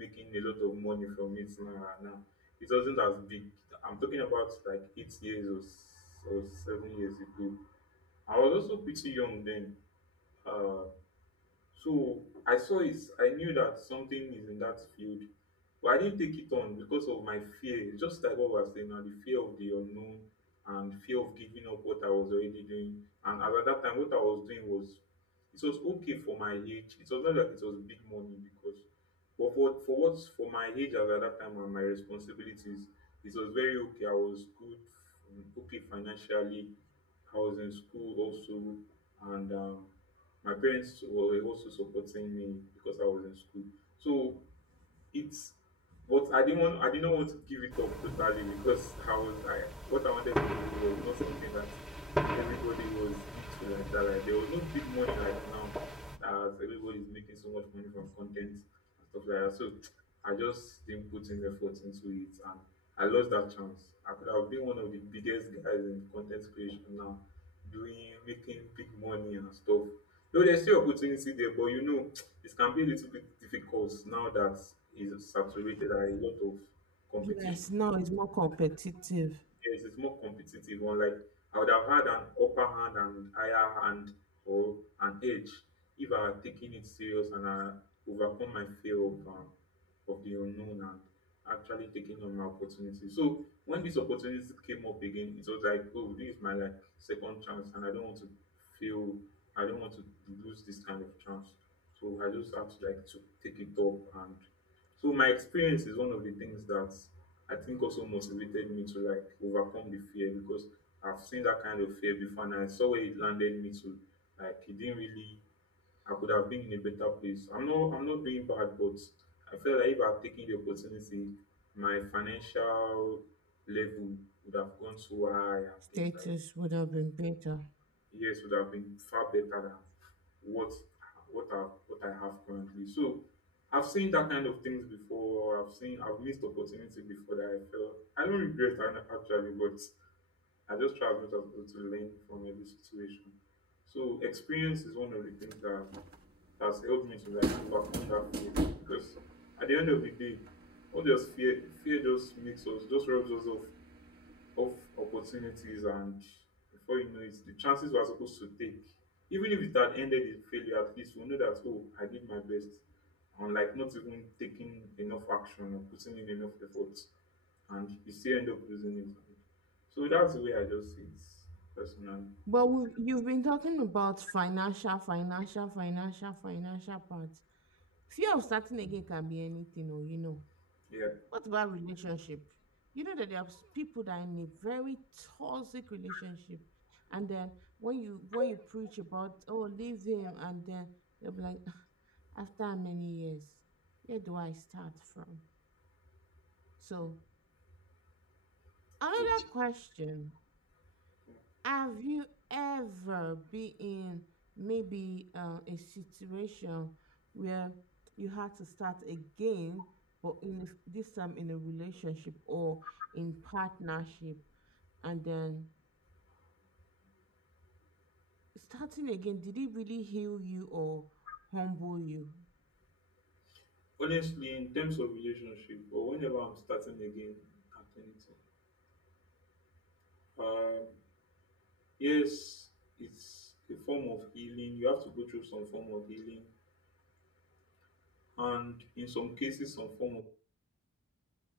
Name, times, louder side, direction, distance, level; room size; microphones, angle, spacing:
voice 1, 0.0-2.2 2.6-5.7 6.2-7.6 8.3-9.7 10.4-10.9 11.8-15.2 15.8-20.2 20.6-24.9 25.5-28.8 29.4-32.8 33.2-34.8 35.3-36.7 37.3-38.8 39.2-39.9 40.4-43.7 44.0-44.4 45.1-45.5 46.1-51.7 52.3-55.8 56.2-58.6 59.1-59.7 60.2-62.6 63.0-63.8 64.0-67.2 67.6-69.9 70.3-74.6 74.9-76.6 77.1-77.5 79.6-81.2 81.5-84.1 84.5-85.6 86.0-87.8 88.1-89.5 90.1-91.0 91.4-96.8 97.1-98.3 98.8-99.2 99.6-101.5 102.0-104.4 105.0-107.0 107.5-110.6 111.0-114.0 114.4-115.4 116.1-119.1 119.5-121.3 121.7-123.2 123.7-126.3 128.1-129.8 130.4-133.2 133.7-139.9 140.7-143.3 143.9-145.9 146.6-149.1 149.6-150.4 150.9-153.7 154.6-156.3 156.9-158.8 159.3-162.7 163.3-167.0 167.7-169.4 170.0-171.1 171.8-172.3 180.9-181.1 186.1-186.2 188.3-188.5 199.2-199.3 201.3-201.4 221.3-221.4 224.0-227.4 227.7-228.1 230.4-230.9 232.0-232.7 233.0-236.5 238.4-240.2, left 2 dB, 55° left, 2.6 m, -34 dB
sound 1, 47.7-56.2, equal, ahead, 2.5 m, -39 dB
voice 2, 77.2-79.4 125.9-127.6 172.5-177.3 178.1-180.4 181.3-182.4 182.9-186.6 187.1-187.5 187.8-190.9 191.2-191.7 192.3-193.4 194.1-194.9 195.2-195.4 196.8-197.1 199.0-200.3 201.6-204.2 204.6-206.9 207.3-207.7 208.2-208.5 208.8-209.8 210.2-212.8 213.1-214.4 215.0-215.6 218.7-221.0 221.5-222.4, right 3 dB, 65° right, 1.0 m, -36 dB
sound 2, 145.3-155.8, right 1 dB, 45° right, 1.6 m, -43 dB
28.0 x 15.0 x 2.3 m
head